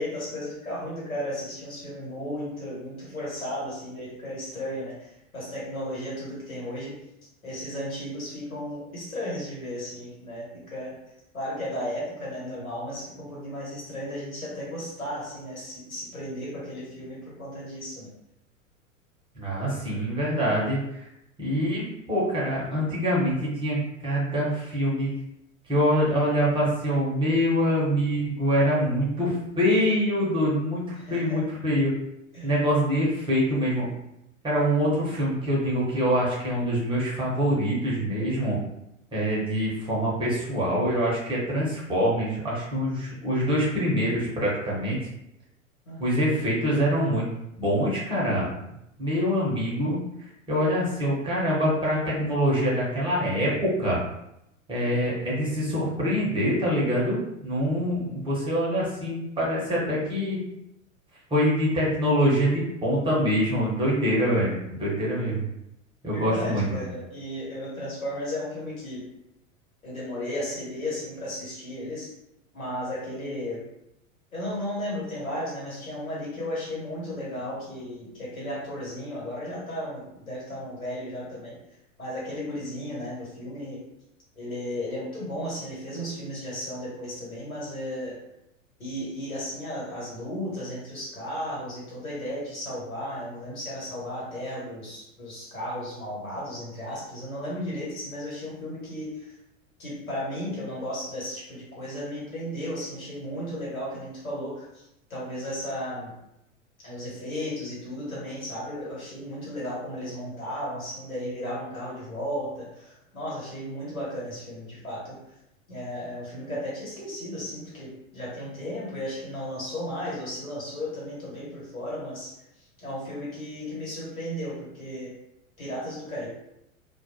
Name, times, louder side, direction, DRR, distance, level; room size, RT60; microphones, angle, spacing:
voice 1, 0.0-5.1 5.3-7.0 7.4-10.9 11.3-18.1 30.9-31.4 32.3-32.5 45.9-46.5 54.8-55.5 66.0-69.0 69.8-72.1 72.5-73.6 74.3-81.5 82.0-83.8 84.4-88.1 88.8-99.3 99.8-106.1 106.8-115.2 115.7-122.4 122.8-125.1 125.6-126.3, equal, 85° left, -6 dB, 1.3 m, -34 dB
voice 2, 19.4-20.8 21.4-23.8 24.0-25.1 25.7-30.8 31.1-31.9 32.4-33.9 34.4-38.6 39.1-45.0 46.0-47.2 47.6-48.5 49.0-50.0 50.5-54.0 54.7-60.4 61.3-65.4 66.0-66.8, equal, 10° right, -6 dB, 0.7 m, -25 dB
2.2 x 2.1 x 2.8 m, 0.83 s
figure-of-eight pair, 90°, 41 cm